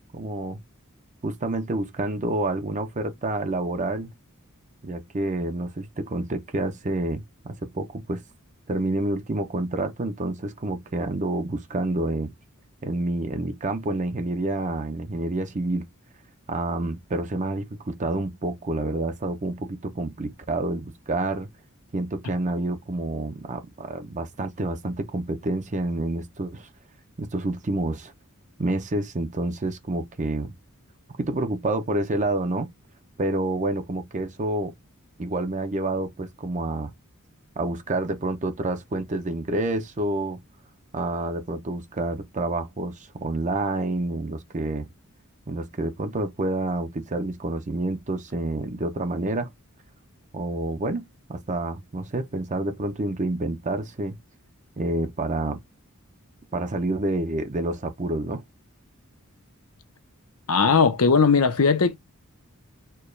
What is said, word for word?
como justamente buscando alguna oferta laboral, ya que no sé si te conté que hace, hace poco pues terminé mi último contrato, entonces como que ando buscando en, en mi, en mi campo, en la ingeniería, en la ingeniería civil. Am, pero se me ha dificultado un poco, la verdad ha estado como un poquito complicado el buscar. Siento que han habido como ah, ah, bastante, bastante competencia en, en estos, en estos últimos meses, entonces como que un poquito preocupado por ese lado, ¿no? Pero bueno, como que eso igual me ha llevado pues como a, a buscar de pronto otras fuentes de ingreso, a de pronto buscar trabajos online en los que en los que de pronto me pueda utilizar mis conocimientos eh, de otra manera. O bueno, hasta, no sé, pensar de pronto en reinventarse eh, para, para salir de, de los apuros, ¿no? Ah, ok, bueno, mira, fíjate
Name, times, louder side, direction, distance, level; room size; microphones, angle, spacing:
voice 1, 0.1-0.6 1.2-4.1 4.8-8.2 8.7-12.3 12.8-15.9 16.5-21.5 21.9-26.7 27.2-28.1 28.6-30.5 31.2-32.7 33.2-34.7 35.2-36.9 37.6-40.4 40.9-44.9 45.5-49.5 50.3-54.2 54.8-55.6 56.5-58.4, right 2 dB, 35° right, 0.6 m, -28 dB
voice 2, 60.5-61.9, left 5 dB, 80° left, 0.8 m, -18 dB
4.5 x 2.3 x 3.2 m
head